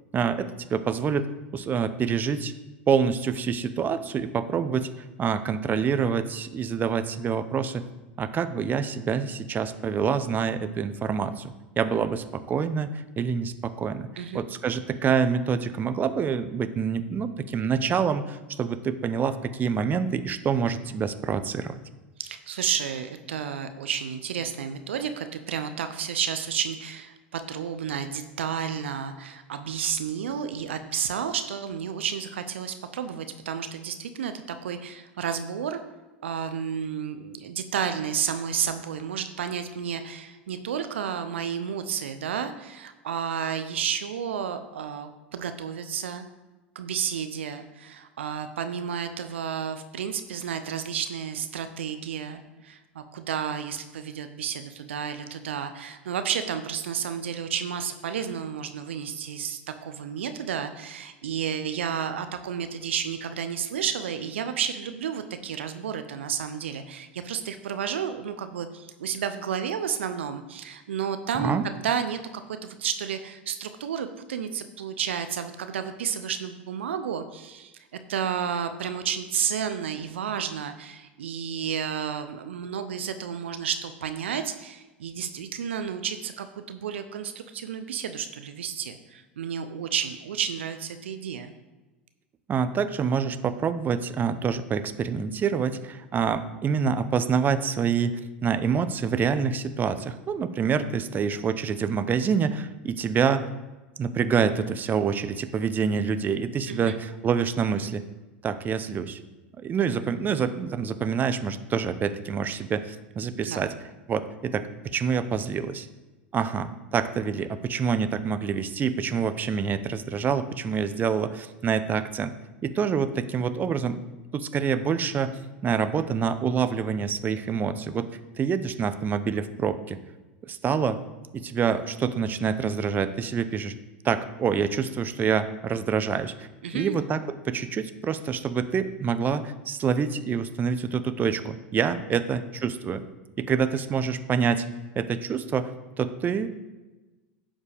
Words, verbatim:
А, это тебе позволит ус а, пережить полностью всю ситуацию и попробовать, а, контролировать и задавать себе вопросы: "А как бы я себя сейчас повела, зная эту информацию? Я была бы спокойна или неспокойна?" Мгм. Вот скажи, такая методика могла бы быть, не ну, таким началом, чтобы ты поняла, в какие моменты и что может тебя спровоцировать? Слушай, это очень интересная методика. Ты прямо так все сейчас очень подробно, детально объяснил и описал, что мне очень захотелось попробовать, потому что действительно это такой разбор, ам, детальный с самой собой может понять мне не только мои эмоции, да, а еще, а, подготовиться к беседе. А, помимо этого, в принципе, знать различные стратегии, а, куда, если поведет беседа туда или туда. Ну, вообще, там просто на самом деле очень масса полезного можно вынести из такого метода. И я о таком методе еще никогда не слышала. И я вообще люблю вот такие разборы-то на самом деле. Я просто их провожу, ну, как бы у себя в голове в основном, но там Ага. тогда нету какой-то вот, что ли, структуры, путаницы получается. А вот когда выписываешь на бумагу, это прям очень ценно и важно, и, э, много из этого можно что понять и действительно научиться какую-то более конструктивную беседу, что ли, вести. Мне очень, очень нравится эта идея. А, также можешь попробовать, а, тоже поэкспериментировать, а, именно опознавать свои, а, эмоции в реальных ситуациях. Ну, например, ты стоишь в очереди в магазине, и тебя напрягает эта вся очередь и поведение людей, и ты себя Мгм. ловишь на мысли: "Так, я злюсь". И, Ну и, запом- ну и за- там запоминаешь, может, тоже опять-таки можешь себе записать. Так. Вот, итак, почему я позлилась? Ага, так-то вели. А почему они так могли вести? И почему вообще меня это раздражало? Почему я сделала на это акцент? И тоже вот таким вот образом, тут скорее больше э, работа на улавливание своих эмоций. Вот ты едешь на автомобиле в пробке, стало, и тебя что-то начинает раздражать. Ты себе пишешь: "Так, о, я чувствую, что я раздражаюсь". И Мгм. вот так вот по чуть-чуть, просто чтобы ты могла словить и установить вот эту точку. Я это чувствую. И когда ты сможешь понять это чувство, то ты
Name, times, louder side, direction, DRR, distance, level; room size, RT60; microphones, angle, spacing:
voice 1, 0.1-1.3 1.5-2.5 2.9-4.9 5.2-7.8 8.2-14.1 14.3-21.8 71.3-71.6 92.5-103.5 104.0-108.0 108.4-109.2 109.6-113.7 114.1-115.9 116.3-122.3 122.6-124.0 124.3-128.1 128.4-130.0 130.5-131.0 131.3-133.7 134.0-136.5 136.7-143.0 143.4-144.6 145.0-146.5, right 6 dB, 30° right, 11 dB, 0.7 m, -26 dB
voice 2, 22.2-35.8 36.2-46.2 46.7-72.2 72.5-77.8 78.1-91.5 106.7-106.9 113.4-113.6 136.6-136.9, right 8 dB, 80° right, 9 dB, 0.6 m, -31 dB
10.5 x 7.5 x 3.5 m, 1.2 s
hypercardioid pair, 85°, 6 cm